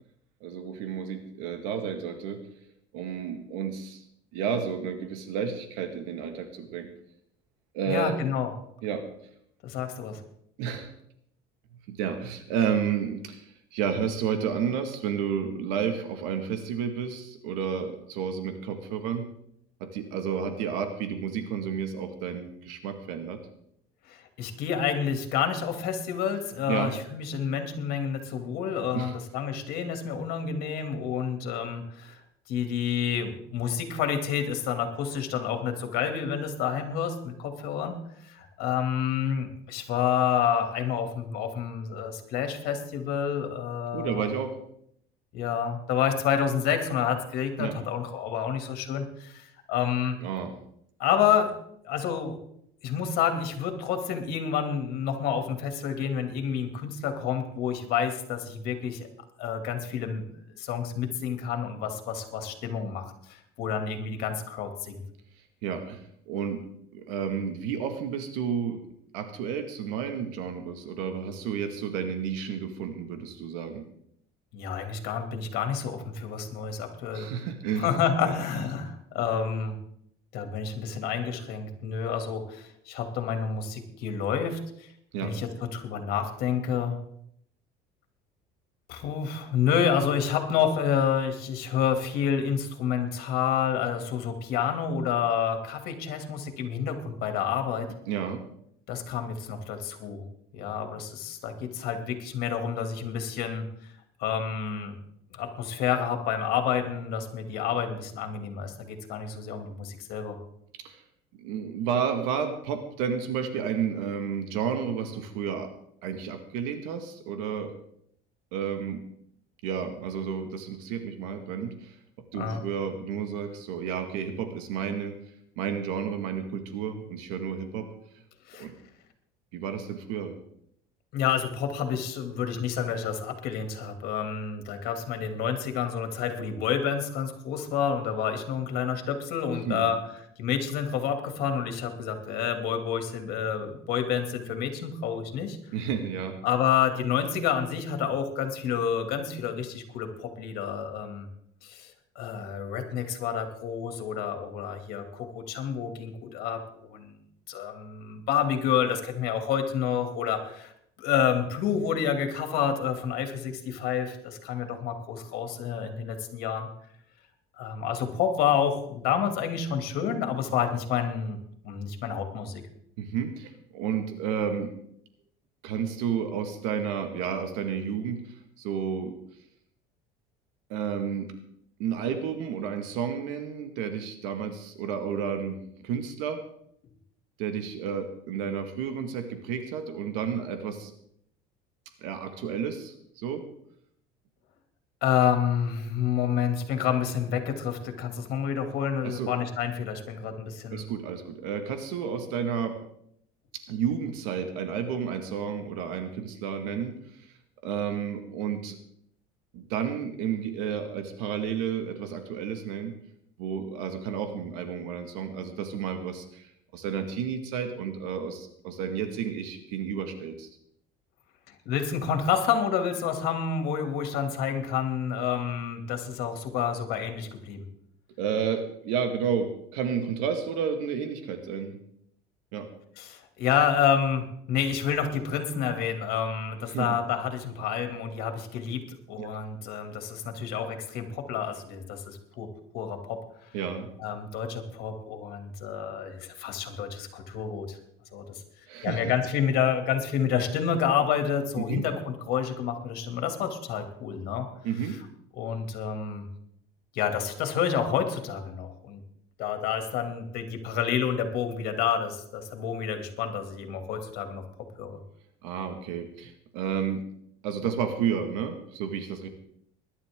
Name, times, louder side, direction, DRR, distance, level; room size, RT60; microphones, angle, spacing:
voice 1, 0.4-2.5 2.9-4.0 4.3-6.9 7.7-8.2 8.8-9.1 10.6-10.9 11.9-19.3 19.8-23.4 26.7-27.0 28.9-29.1 43.9-44.6 47.6-47.8 50.2-50.5 65.6-66.7 66.9-68.8 69.1-73.8 77.1-77.9 78.2-78.3 85.1-85.4 98.1-98.4 110.8-111.0 111.4-115.7 116.0-117.7 118.5-119.0 119.6-122.0 122.3-125.2 125.6-127.9 128.6-128.7 129.5-130.4 139.6-139.9 145.7-146.4 173.0-174.7 175.6-179.2 180.7-181.3 181.8-186.4 187.4-190.9 192.0-193.5 199.0-199.3 200.7-202.8 203.7-207.3 207.6-208.8 209.5-213.0 213.4-220.5 228.2-231.8 232.5-232.7 236.6-237.0 239.2-239.4 243.5-243.9 248.7-249.1 251.6-251.9 254.6-255.0 265.4-267.0 267.4-269.3, right 7 dB, 90° right, 7 dB, 1.8 m, -31 dB
voice 2, 7.9-8.5 9.6-10.2 24.1-32.2 32.5-38.0 38.2-44.3 45.3-50.2 51.0-51.5 51.8-52.4 52.8-59.1 59.4-60.2 60.6-65.0 74.5-77.3 77.8-79.8 80.3-84.9 85.2-87.0 88.9-97.9 98.9-100.2 100.5-103.7 104.2-105.0 105.3-110.4 122.3-122.6 128.5-128.7 131.1-140.0 140.4-145.6 146.4-151.3 151.6-157.2 157.5-160.7 161.0-166.7 167.6-171.4 171.6-172.6 195.0-200.9 221.7-227.7 233.0-238.8 239.1-242.5 242.7-243.2 244.0-247.8 248.1-248.4 248.8-254.5 255.4-256.3 256.9-259.0 259.4-264.4 264.8-265.0, left 8 dB, 65° left, 5 dB, 2.5 m, -29 dB
21.0 x 11.5 x 3.7 m, 0.70 s
cardioid pair, 125°, 17 cm